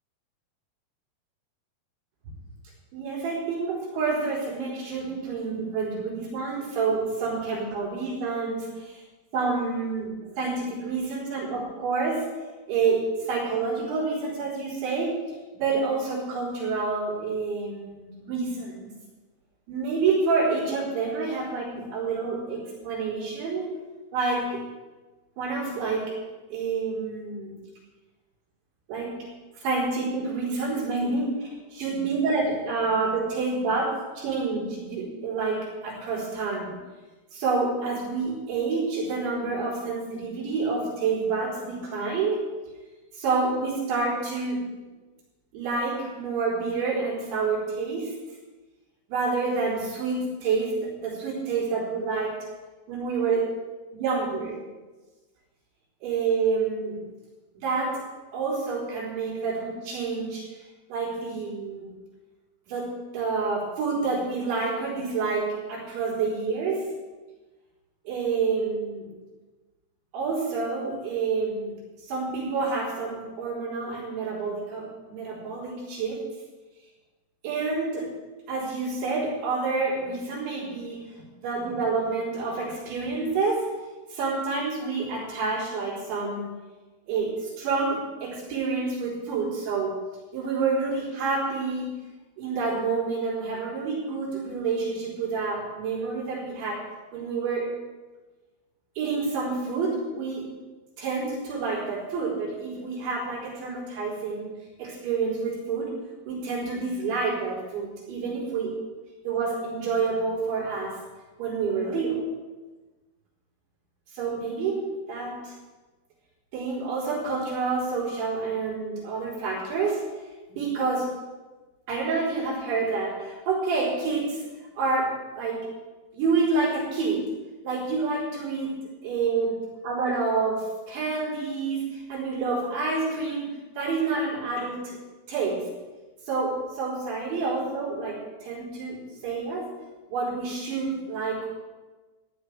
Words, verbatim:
Yes, I think of course there's a mixture between different reasons, so some chemical reasons, some scientific reasons, and of course, uh, psychological reasons, as you say, but also cultural um, reasons. Maybe for each of them, I have like a little explanation. Like one of like um, like scientific reasons maybe should be that uh, the taste buds change du- like across time. So as we age, the number of sensitivity of taste buds decline. So we start to like more bitter and sour tastes rather than sweet taste, the sweet taste that we liked when we were younger. Um, that also can make that we change like the the the food that we like or dislike across the years. Um, Also, um, some people have some hormonal and metabolic metabolic shifts, and as you said, other reason may be the development of experiences. Sometimes we attach like some a strong experience with food. So if we were really happy in that moment and we have a really good relationship with a memory that we had when we were eating some food, we tend to like that food. But if we have like a traumatizing experience with food, we tend to dislike that food, even if we it was enjoyable for us when we were little. So maybe that thing, also cultural, social, and other factors, because I don't know if you have heard that. Okay, kids are like you eat like a kid, like you like to eat um, a lot of candies and you love ice cream. That is not an adult taste. So society also like tend to say us what we should like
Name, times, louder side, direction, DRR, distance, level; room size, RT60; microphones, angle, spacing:
voice 1, 2.9-9.0 9.3-12.3 12.7-15.2 15.6-18.9 19.7-23.7 24.1-24.6 25.4-26.2 26.5-27.5 28.9-29.1 29.6-36.8 37.3-42.4 43.1-44.6 45.5-48.1 49.1-52.4 52.9-53.5 53.9-54.6 56.0-57.0 57.5-58.0 58.3-60.4 60.9-61.9 62.7-66.9 68.1-69.1 70.1-71.7 72.1-76.2 77.4-78.1 78.5-81.0 81.4-83.7 84.1-86.5 87.1-90.0 90.3-91.9 92.4-96.8 97.1-97.7 99.0-100.5 101.0-104.5 104.8-105.9 106.3-108.8 109.2-111.0 111.4-112.2 114.1-115.5 116.5-120.0 120.5-121.1 121.9-124.4 124.8-125.7 126.1-127.3 127.6-128.8 129.0-135.0 135.3-135.7 136.3-139.7 140.1-141.5, right 4 dB, 70° right, -4 dB, 6.5 m, -28 dB
20.0 x 14.0 x 3.4 m, 1.2 s
omnidirectional pair, 5.6 m